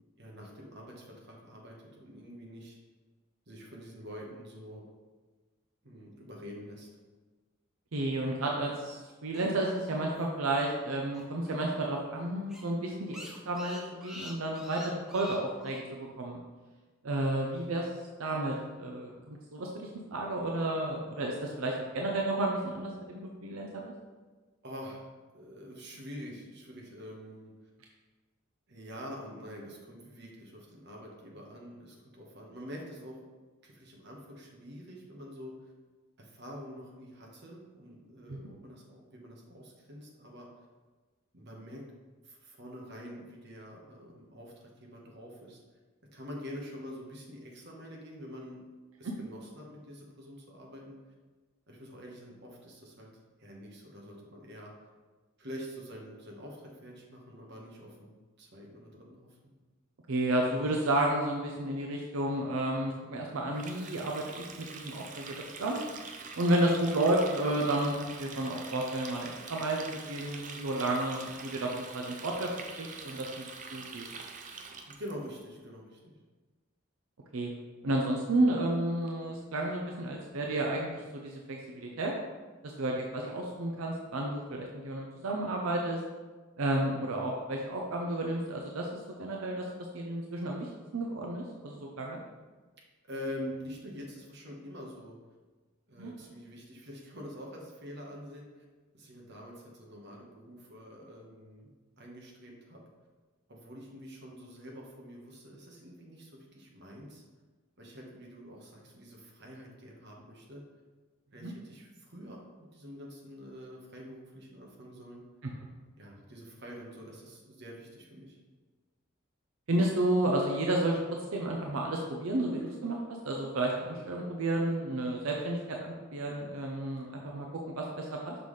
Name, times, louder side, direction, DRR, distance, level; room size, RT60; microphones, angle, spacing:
voice 1, 0.2-2.8 3.5-4.8 5.8-6.9 24.6-25.1 25.3-27.5 28.7-33.2 33.6-35.7 36.2-40.5 41.3-41.8 42.2-45.6 46.1-48.6 49.0-51.0 51.7-53.1 53.4-54.7 55.4-59.3 74.9-76.1 93.1-95.2 95.9-98.6 98.9-102.8 103.5-107.2 107.8-110.6 111.3-112.4 112.7-115.2 116.0-118.4, equal, 55° right, -1 dB, 1.2 m, -46 dB
voice 2, 7.9-16.4 17.0-17.9 18.2-23.8 38.3-38.4 60.1-65.8 66.4-72.5 72.8-73.4 73.7-74.1 77.3-77.5 77.8-82.1 82.6-86.0 86.6-89.7 89.9-92.2 96.0-96.1 111.4-111.5 119.7-121.0 121.3-123.0 123.2-128.3, right 1 dB, 85° right, 0 dB, 0.7 m, -32 dB
sound 1, 9.1-11.5 11.8-11.9 12.2-12.3 12.5-15.8, left 1 dB, 5° right, 0.8 m, -47 dB
Water tap faucet, 63.5-75.1, right 5 dB, 40° right, 0.5 m, -45 dB
5.9 x 5.5 x 3.2 m, 1.3 s
head